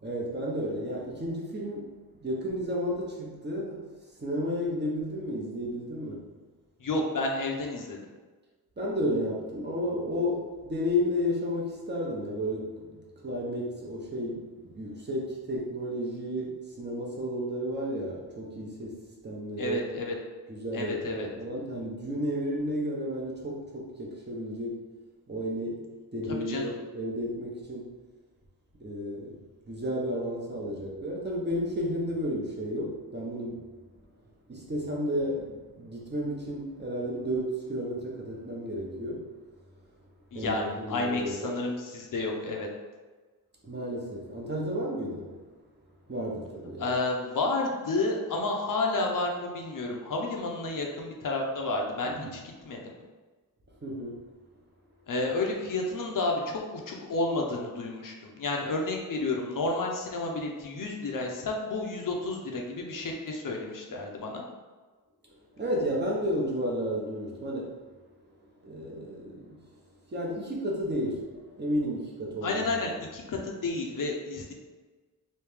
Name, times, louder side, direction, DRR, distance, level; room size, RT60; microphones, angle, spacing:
voice 1, 0.0-1.9 2.2-3.9 4.2-6.3 8.8-19.8 20.5-24.8 25.3-28.0 28.8-29.3 29.7-33.7 34.5-39.3 40.3-41.6 43.6-45.3 46.1-46.9 52.0-52.3 53.8-54.3 65.6-68.0 68.6-69.7 70.1-72.9, equal, 30° right, -4 dB, 0.7 m, -32 dB
voice 2, 6.8-8.0 19.6-20.1 20.7-21.3 26.5-26.7 40.3-42.7 46.8-52.4 52.7-52.9 55.1-64.4 72.4-74.5, left 2 dB, 60° left, 0 dB, 0.6 m, -31 dB
3.1 x 2.7 x 3.4 m, 1.3 s
wide cardioid pair, 150°, 37 cm